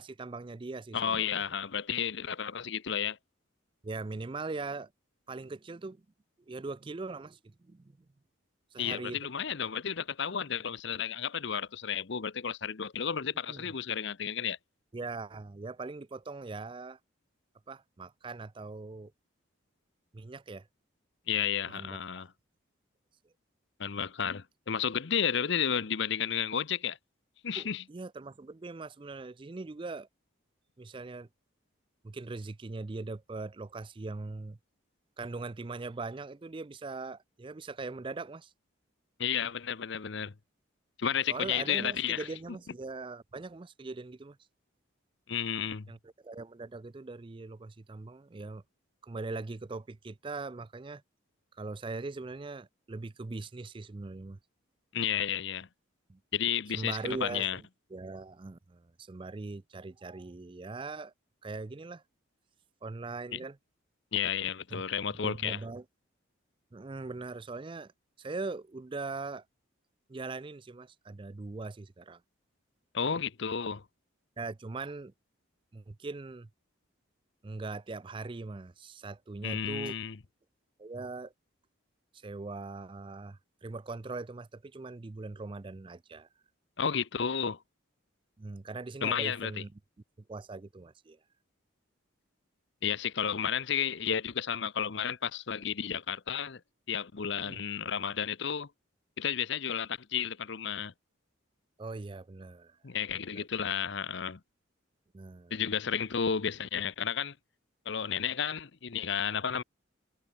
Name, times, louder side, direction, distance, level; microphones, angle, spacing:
voice 1, 0.0-1.2 3.8-4.9 5.3-6.0 6.5-7.9 8.7-9.2 13.5-13.7 14.9-17.0 17.7-19.1 20.1-20.7 21.7-22.0 27.6-30.1 30.8-31.3 32.0-34.6 35.2-38.5 41.3-44.4 45.9-48.6 49.0-51.0 51.5-54.4 56.1-56.2 56.7-57.6 57.9-61.1 61.4-62.0 62.8-63.6 64.7-64.8 65.2-65.8 66.7-67.9 68.2-69.4 70.1-72.2 74.4-75.1 75.7-76.5 77.4-80.0 80.8-81.3 82.1-86.3 88.4-89.7 90.3-91.2 97.4-97.6 101.8-102.8 103.3-103.4 105.1-105.6, right 3 dB, 25° right, 0.4 m, -41 dB
voice 2, 0.9-3.2 8.8-14.6 21.3-22.3 23.8-27.0 27.4-27.8 39.2-40.3 41.0-42.3 45.3-45.9 54.9-55.7 56.3-57.6 63.3-63.4 64.1-65.6 72.9-73.8 79.4-80.2 86.8-87.6 89.0-89.5 92.8-96.6 96.9-98.7 99.2-100.9 102.8-104.4 105.5-107.3 107.9-109.6, left 8 dB, 60° left, 0.7 m, -32 dB
head